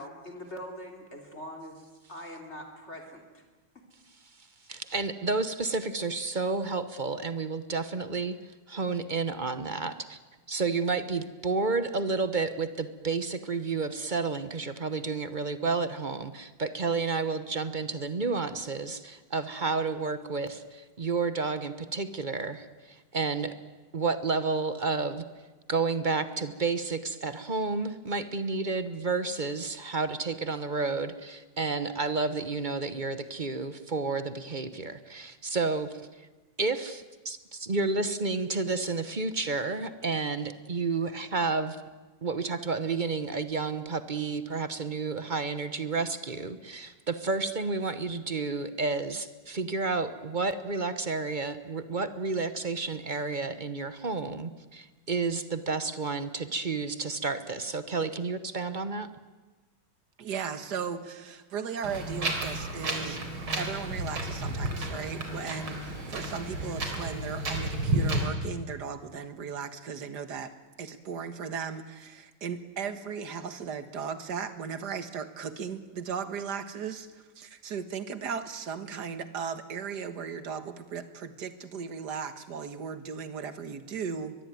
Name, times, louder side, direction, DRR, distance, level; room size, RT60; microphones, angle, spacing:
voice 1, 0.0-1.8 2.1-3.4 14.6-14.8, equal, 30° left, 2 dB, 3.7 m, -43 dB
voice 2, 4.7-8.4 8.7-10.2 10.5-23.5 23.9-25.2 25.7-36.1 36.6-41.8 42.2-59.1, right 4 dB, 35° right, 11 dB, 0.7 m, -31 dB
voice 3, 60.2-63.2 63.6-70.5 70.8-77.1 77.4-84.4, right 6 dB, 50° right, 10 dB, 1.9 m, -36 dB
Wind, 61.8-68.2, right 1 dB, 70° right, 4.7 m, -32 dB
23.0 x 22.0 x 9.4 m, 1.3 s
omnidirectional pair, 2.3 m